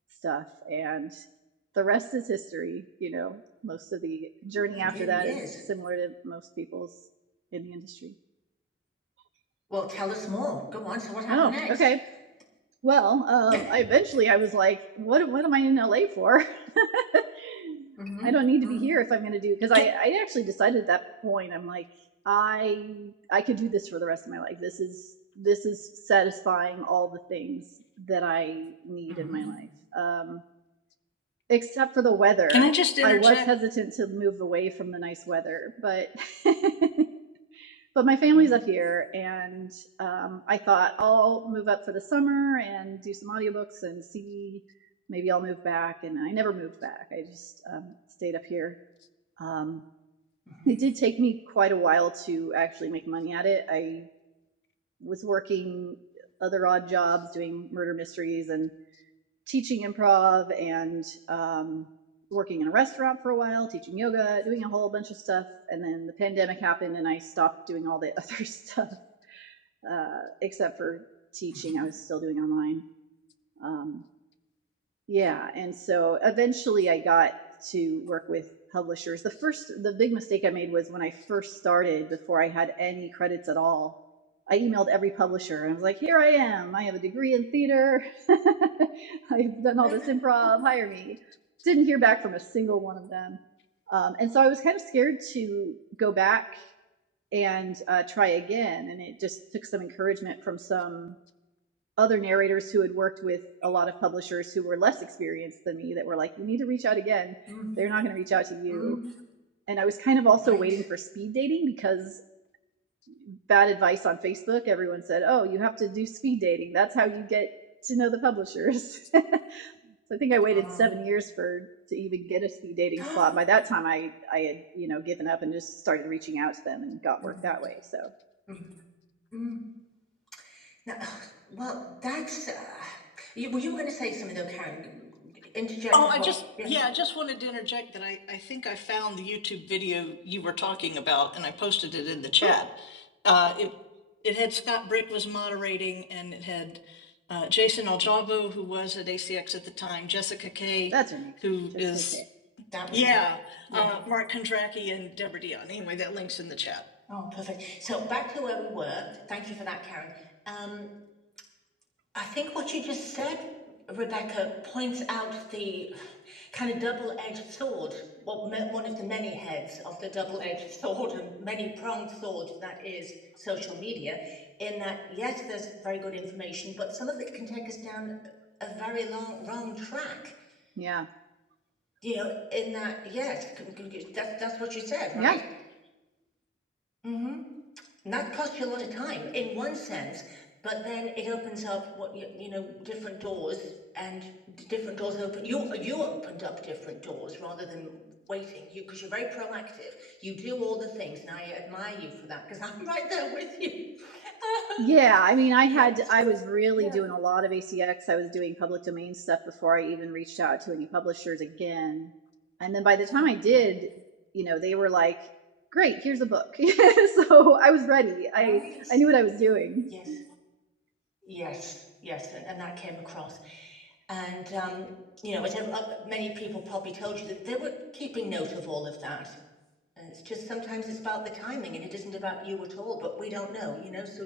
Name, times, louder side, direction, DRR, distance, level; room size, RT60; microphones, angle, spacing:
voice 1, 0.2-1.3 1.8-5.4 5.7-6.9 7.5-8.1 11.3-12.0 12.8-17.9 18.2-21.8 22.3-25.0 25.4-27.6 28.0-29.7 29.9-30.4 31.5-32.7 33.0-37.1 37.5-44.6 45.1-47.9 48.2-48.7 49.4-49.8 50.7-54.0 55.0-55.9 56.4-58.7 59.5-61.9 62.3-68.9 69.3-69.5 69.8-71.0 71.3-72.8 73.6-74.0 75.1-77.3 77.6-78.4 78.7-83.9 84.5-91.2 91.6-93.4 93.9-96.7 97.3-99.4 99.7-101.1 102.0-107.3 107.8-109.0 109.7-112.1 113.3-117.5 117.8-119.7 120.1-128.1 142.4-142.6 150.9-151.3 151.9-152.2 180.8-181.1 185.2-185.4 204.8-212.1 212.6-213.9 214.3-215.1 215.7-218.6 218.9-220.3, right 6 dB, 75° right, 9 dB, 0.3 m, -25 dB
voice 2, 4.7-5.6 9.7-11.8 13.5-13.6 18.0-18.3 18.6-18.8 29.1-29.5 38.3-38.5 50.5-50.7 71.5-71.8 89.8-90.0 90.4-90.5 107.5-107.7 108.7-109.0 110.4-110.6 120.5-120.9 123.0-123.3 127.2-127.4 128.5-128.7 129.3-129.6 130.4-136.3 136.6-136.7 152.7-153.0 153.7-153.9 157.1-160.9 162.1-163.4 163.9-178.1 178.6-180.3 182.0-185.4 187.0-187.4 188.0-194.3 194.7-198.0 198.3-204.9 205.7-205.9 206.2-206.3 206.8-207.0 213.0-213.7 218.4-218.8 219.4-219.5 219.9-220.1 221.2-224.9 225.2-229.4 230.0-234.2, left 1 dB, 5° left, -2 dB, 4.1 m, -35 dB
voice 3, 32.5-33.4 135.9-142.7 143.2-143.7 144.2-150.9 151.4-152.2 152.9-156.8, left 4 dB, 70° left, 8 dB, 0.7 m, -27 dB
25.0 x 15.0 x 2.2 m, 1.1 s
head